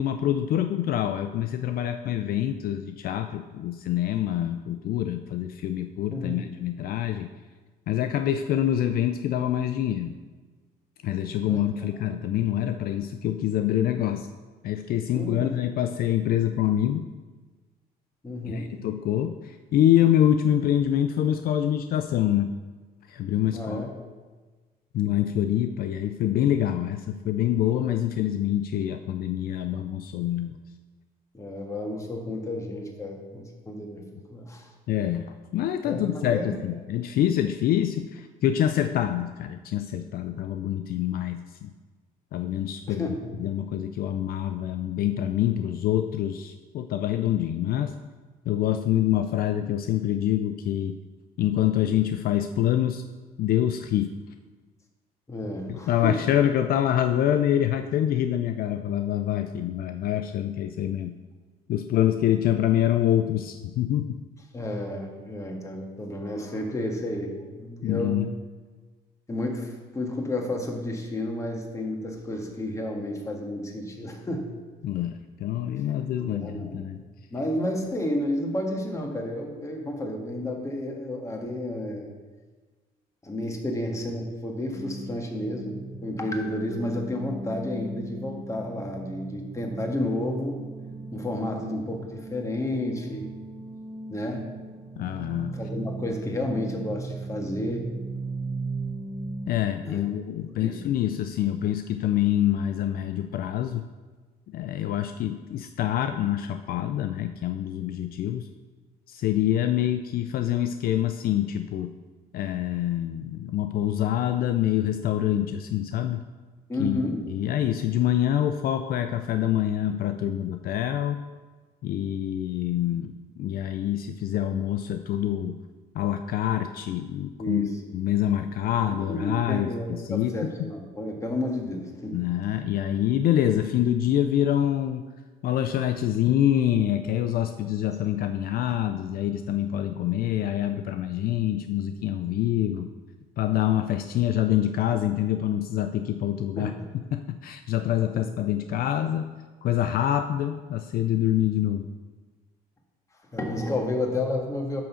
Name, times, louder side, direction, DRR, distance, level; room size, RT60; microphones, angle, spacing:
voice 1, 0.0-7.3 7.9-10.1 11.0-14.3 14.6-17.1 18.5-22.5 23.1-23.8 24.9-30.6 34.9-41.7 42.3-43.1 43.4-47.9 48.5-51.0 51.4-53.0 53.4-54.2 55.7-61.2 61.7-64.2 67.8-68.3 74.8-77.0 95.0-95.6 99.5-103.9 104.5-108.5 109.1-111.9 112.3-116.2 116.8-117.0 117.3-121.2 121.8-125.6 125.9-130.7 132.1-135.1 135.4-142.9 143.4-149.3 149.6-151.9, left 11 dB, 60° left, 8 dB, 0.4 m, -26 dB
voice 2, 6.1-6.4 11.4-11.6 12.0-12.1 15.1-15.7 18.2-18.7 23.5-23.9 31.3-34.0 34.3-34.7 35.8-36.6 42.9-43.3 55.3-56.1 64.5-68.2 69.3-74.5 75.8-75.9 76.2-82.1 83.2-90.6 91.1-93.3 94.1-94.5 95.5-97.9 99.8-100.0 100.4-100.9 116.7-117.2 127.4-127.7 128.9-132.2 146.6-146.9 148.1-148.2 153.3-154.8, left 1 dB, 20° left, 1 dB, 1.6 m, -31 dB
sound 1, 84.7-99.5, right 3 dB, ahead, 0.8 m, -37 dB
10.5 x 3.7 x 7.1 m, 1.3 s
cardioid pair, 110°, 17 cm